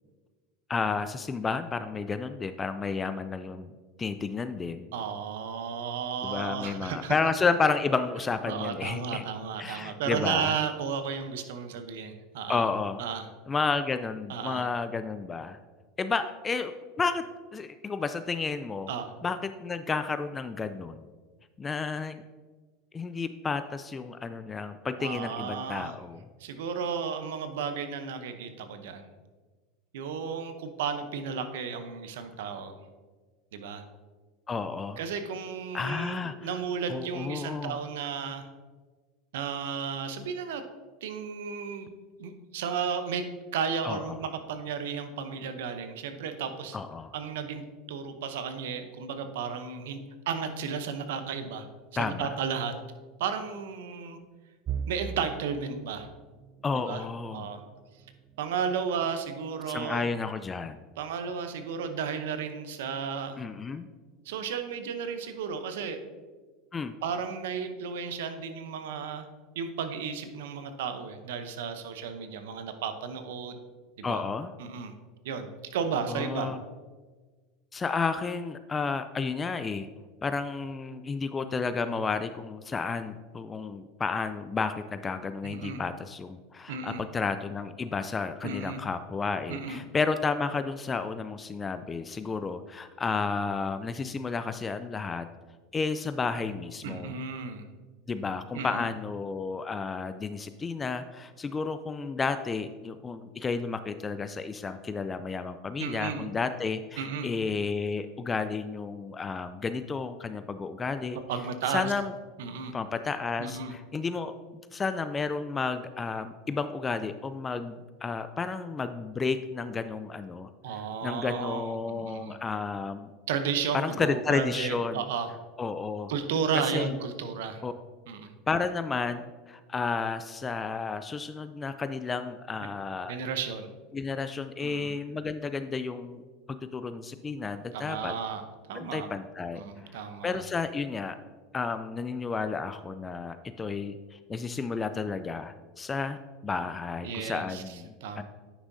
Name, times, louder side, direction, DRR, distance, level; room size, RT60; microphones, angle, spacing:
voice 1, 0.7-3.7 4.0-4.9 6.2-9.2 9.6-10.6 12.5-13.1 13.5-15.6 16.0-16.7 17.0-17.2 17.5-18.9 19.2-21.1 21.6-22.2 22.9-26.2 34.5-35.0 35.7-36.5 36.9-37.8 43.8-44.2 46.7-47.1 52.0-52.4 56.6-57.5 59.7-60.8 63.4-63.9 66.7-67.0 74.0-74.5 76.1-76.6 77.7-79.9 80.2-95.3 95.7-97.1 98.1-111.2 111.7-112.1 112.7-123.1 123.7-125.0 125.6-126.1 126.5-126.9 127.6-127.7 128.5-133.2 133.9-136.2 136.5-138.1 138.7-139.6 139.9-141.2 141.5-147.9 148.2-148.3, left 4 dB, 20° left, 10 dB, 0.4 m, -32 dB
voice 2, 4.9-7.2 8.5-12.6 13.0-13.3 14.3-14.7 18.9-19.1 25.0-25.9 26.4-29.0 29.9-32.7 33.5-33.8 35.0-38.5 39.3-40.6 41.0-41.9 42.2-43.2 43.5-46.8 47.1-50.0 50.3-51.6 51.9-52.7 53.2-54.2 54.9-56.1 56.7-57.0 57.3-57.6 58.4-60.1 61.0-63.4 64.2-66.0 67.0-69.3 69.5-73.6 74.0-74.2 74.6-74.9 75.2-76.5 85.4-85.8 86.7-87.0 88.4-88.8 89.5-89.8 96.8-97.6 98.5-98.9 105.8-106.3 107.0-107.3 111.3-111.9 112.4-112.7 113.4-113.7 120.6-122.4 123.3-125.3 126.1-127.6 128.1-128.3 133.1-133.7 134.6-134.9 137.7-139.1 139.5-140.4 147.0-148.2, right 6 dB, 80° right, 9 dB, 0.7 m, -33 dB
sound 1, 54.7-66.5 66.9-67.2 67.5-67.7 68.6-69.1, right 7 dB, 40° right, 0.4 m, -45 dB
9.6 x 6.1 x 2.7 m, 1.3 s
hypercardioid pair, 100°, 0 cm